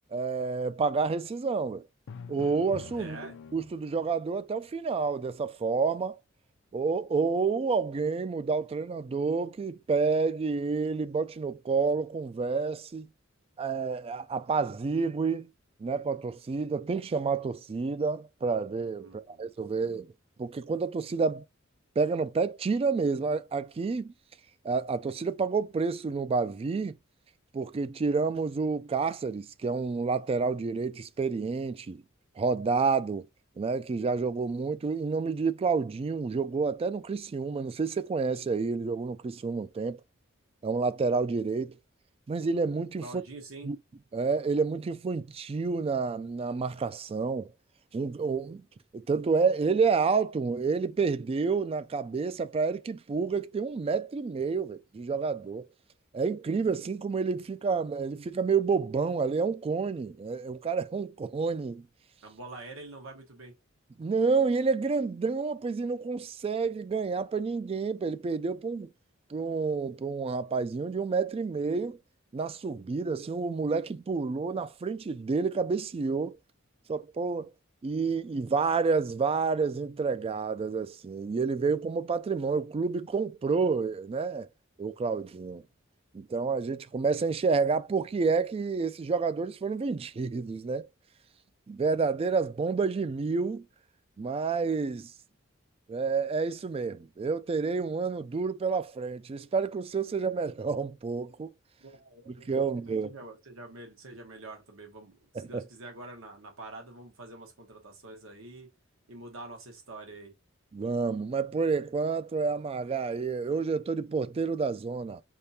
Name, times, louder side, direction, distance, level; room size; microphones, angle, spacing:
voice 1, 0.1-1.8 2.3-3.2 3.5-6.2 6.7-13.1 13.6-15.5 15.8-20.1 20.4-21.4 22.0-24.1 24.6-27.0 27.5-32.0 32.4-33.3 33.6-40.0 40.6-41.7 42.3-43.2 43.6-43.8 44.1-47.5 47.9-48.6 48.9-55.7 56.1-61.9 64.0-68.9 69.3-72.0 72.3-76.4 76.9-77.5 77.8-84.5 84.8-85.6 86.1-90.9 91.7-93.7 94.2-95.1 95.9-101.5 102.3-103.1 105.3-105.6 110.7-115.2, right 4 dB, 30° right, 0.3 m, -29 dB
Drum, 2.1-4.1, left 5 dB, 65° left, 0.4 m, -45 dB
voice 2, 2.9-3.4 19.0-19.5 43.0-43.7 62.2-63.5 101.8-108.7 109.1-110.3, right 2 dB, 75° right, 1.3 m, -46 dB
4.5 x 3.6 x 2.7 m
head